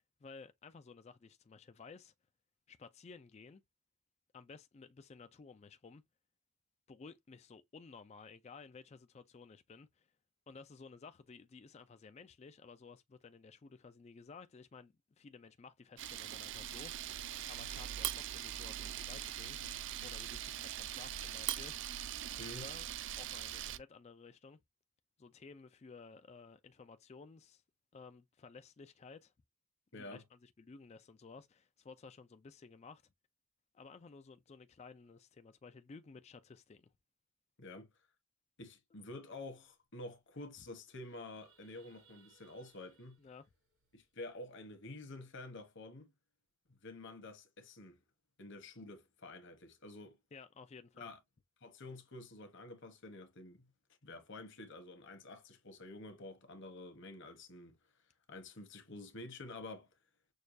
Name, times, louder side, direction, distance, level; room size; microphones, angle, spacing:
voice 1, 0.2-2.1 2.7-3.6 4.3-6.0 6.9-10.1 10.5-21.9 22.6-22.9 23.2-24.6 25.2-27.6 27.9-29.3 29.9-33.0 33.7-36.9 43.2-43.4 50.3-51.1, left 4 dB, 30° left, 0.3 m, -55 dB
Camera, 16.0-23.8, right 11 dB, 55° right, 0.4 m, -41 dB
voice 2, 29.9-30.2 37.6-37.9 38.6-43.2 43.9-46.1 46.8-48.0 48.4-50.2 50.9-51.2 51.6-53.6 54.0-57.7 58.3-59.9, left 2 dB, 55° left, 1.1 m, -49 dB
sound 1, 39.6-39.7 40.0-40.2 40.5-44.9, right 6 dB, 85° right, 3.2 m, -70 dB
6.4 x 2.3 x 2.6 m
head